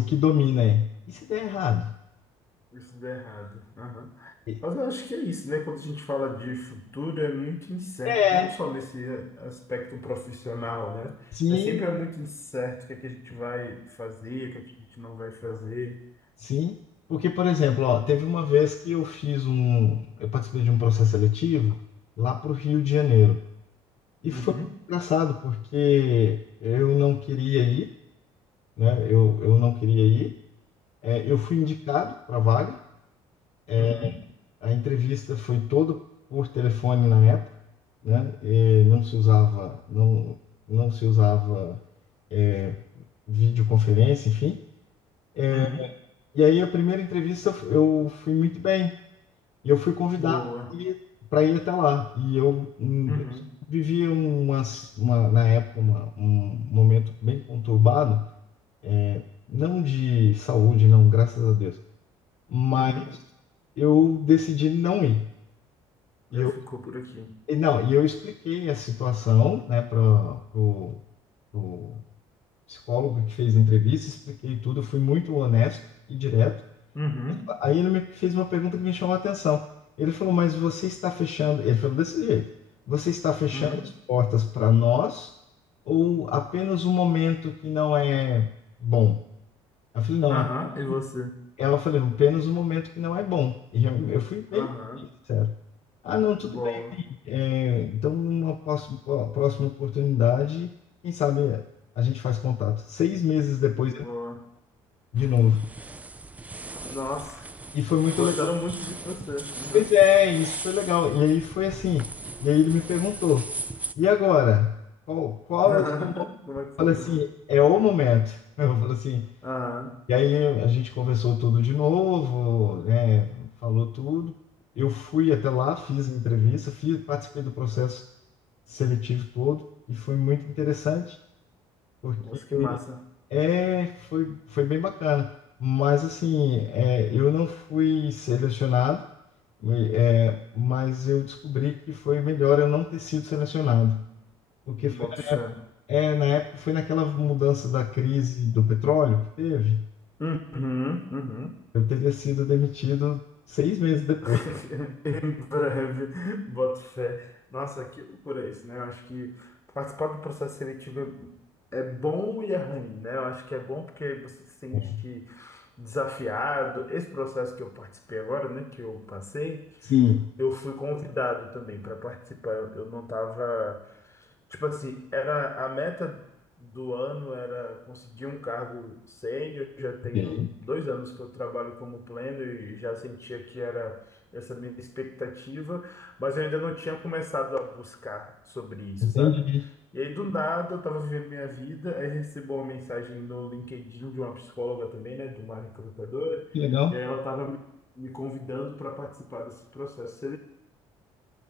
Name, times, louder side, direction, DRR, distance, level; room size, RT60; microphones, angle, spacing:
voice 1, 0.0-1.9 4.5-4.6 8.1-8.5 11.3-11.8 16.4-16.8 17.1-21.8 22.2-23.4 24.2-24.5 24.9-27.9 28.8-30.3 31.0-32.8 33.7-34.1 34.6-36.0 36.3-37.5 38.0-40.4 40.7-41.8 42.3-42.7 43.3-44.6 45.4-45.9 46.3-48.9 49.6-50.4 50.7-51.0 51.3-53.2 53.7-58.3 58.8-59.2 59.5-61.8 62.5-63.2 63.8-65.3 66.3-66.5 66.9-67.0 67.5-71.0 71.5-72.0 72.7-75.8 76.1-76.6 77.5-79.6 80.0-82.5 82.9-83.8 84.1-85.3 85.9-88.5 88.8-89.2 89.9-90.5 91.6-94.7 95.3-95.6 96.0-96.8 97.3-100.7 101.0-101.6 102.0-104.0 105.1-105.7 107.7-108.5 109.7-112.1 112.4-113.5 114.0-114.8 115.1-116.1 116.8-119.3 120.1-124.3 124.8-128.0 128.7-129.6 129.9-131.2 132.0-132.8 133.3-135.3 135.6-139.0 139.6-144.0 144.7-145.4 145.9-149.9 151.7-153.2 153.5-154.4 164.7-165.0 169.9-170.3 180.1-180.5 189.0-189.6 196.5-196.9, left 10 dB, 50° left, 7 dB, 0.4 m, -23 dB
voice 2, 2.7-4.3 4.6-16.0 24.3-24.7 33.7-34.1 45.5-45.9 50.2-50.7 53.1-53.5 62.7-63.1 66.3-67.4 76.9-77.5 83.5-83.8 90.3-91.3 94.5-95.0 96.4-96.9 103.7-104.5 106.8-107.5 108.2-109.8 115.7-117.1 119.4-120.0 132.2-133.0 144.8-145.6 150.2-151.6 154.2-161.3 161.7-169.9 170.4-176.2 176.6-189.4 189.9-196.5 196.9-197.6 197.9-200.4, left 2 dB, 20° left, 8 dB, 1.2 m, -33 dB
sound 1, 105.2-113.9, right 2 dB, 10° right, 0.4 m, -38 dB
6.7 x 6.4 x 7.4 m, 0.83 s
hypercardioid pair, 55°, 14 cm